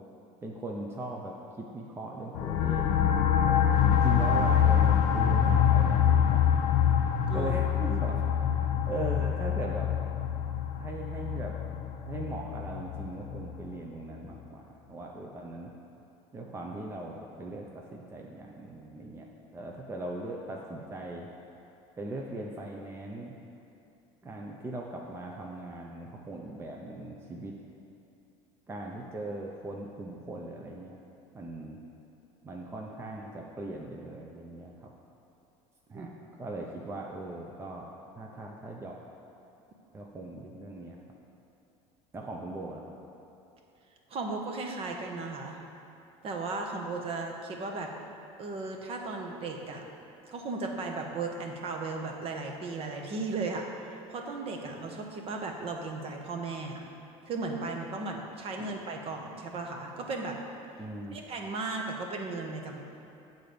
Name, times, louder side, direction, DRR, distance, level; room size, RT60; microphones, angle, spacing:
voice 1, 0.4-3.4 3.9-6.5 7.3-8.2 8.9-9.9 10.8-11.5 12.1-15.7 16.3-19.3 19.5-21.3 22.0-23.3 24.2-27.5 28.7-31.0 31.3-31.8 32.4-34.9 35.9-36.1 36.4-37.9 38.2-39.0 39.9-41.0 42.1-42.9 58.6-58.7 60.8-61.2, right 2 dB, 20° right, -1 dB, 0.7 m, -39 dB
sound 1, 2.4-13.7, left 8 dB, 60° left, 0.5 m, -25 dB
voice 2, 44.1-45.6 46.2-47.9 48.4-49.8 50.3-53.7 54.1-56.8 57.2-60.4 61.1-62.8, right 3 dB, 45° right, 2 dB, 1.0 m, -36 dB
8.6 x 4.0 x 6.8 m, 2.8 s
supercardioid pair, 115°, 14 cm